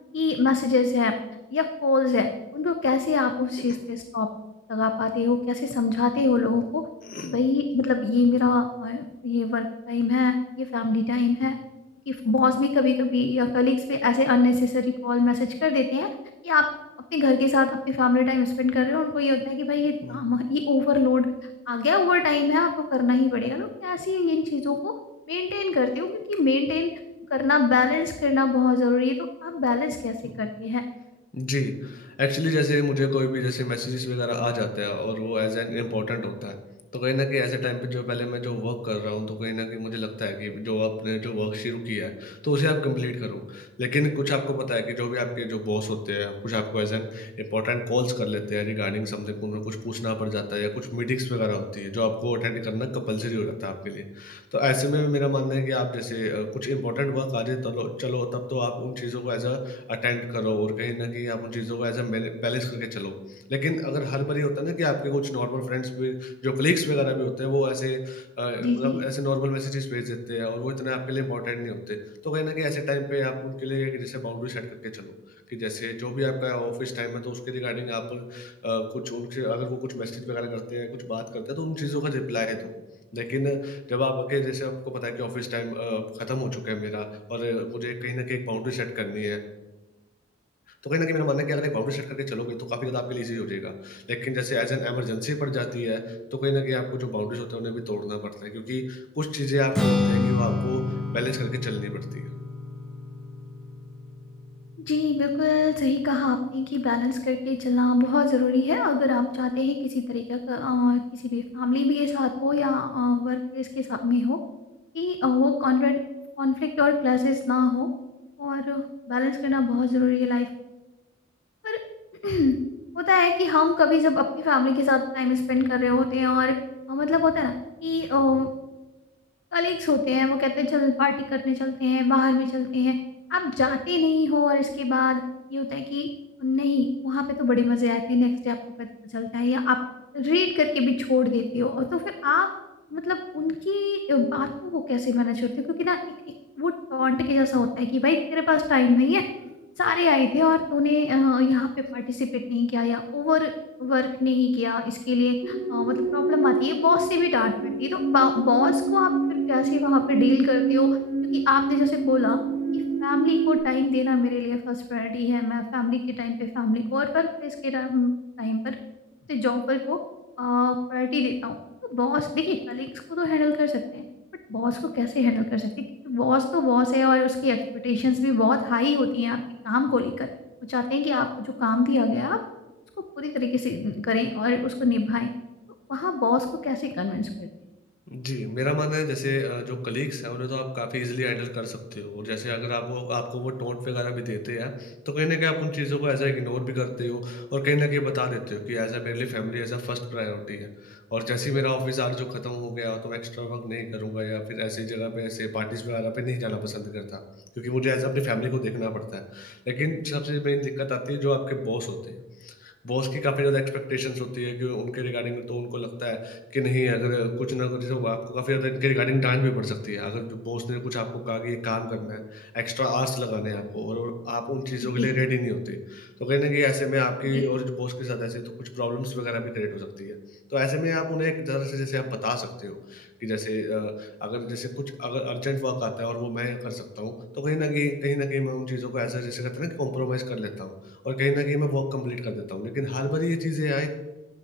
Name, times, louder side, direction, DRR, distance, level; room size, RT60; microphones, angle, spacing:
voice 1, 0.1-1.2 1.5-4.3 4.7-6.8 7.2-11.6 12.1-16.1 16.4-16.7 17.1-21.3 21.7-24.9 25.3-26.9 27.3-30.8 68.6-69.0 100.2-100.3 104.9-114.4 114.9-116.0 116.4-117.9 118.4-120.5 121.6-121.8 122.2-122.6 123.0-126.6 126.9-127.6 127.8-128.5 129.5-133.0 133.3-135.2 135.5-136.1 136.4-139.8 140.1-142.5 142.9-146.0 146.6-149.2 149.8-153.5 153.8-161.0 161.3-162.4 162.7-168.1 168.4-168.8 169.3-170.0 170.4-171.6 171.8-174.0 174.5-180.3 180.7-182.4 183.2-185.3 185.9-187.5 225.0-225.1 227.3-227.4, left 4 dB, 65° left, 8 dB, 0.5 m, -23 dB
voice 2, 7.1-7.4 8.4-8.5 20.0-20.2 30.2-30.4 31.3-36.6 36.9-72.0 72.2-75.1 75.5-82.7 83.1-89.4 90.8-100.8 101.1-102.3 188.1-207.2 207.6-230.2 230.5-243.9, left 2 dB, 45° left, 8 dB, 0.8 m, -28 dB
Strum, 99.7-106.0, left 2 dB, 5° left, 1.1 m, -29 dB
sound 1, 155.4-163.6, right 4 dB, 60° right, 3.0 m, -26 dB
11.0 x 9.8 x 2.8 m, 1.1 s
head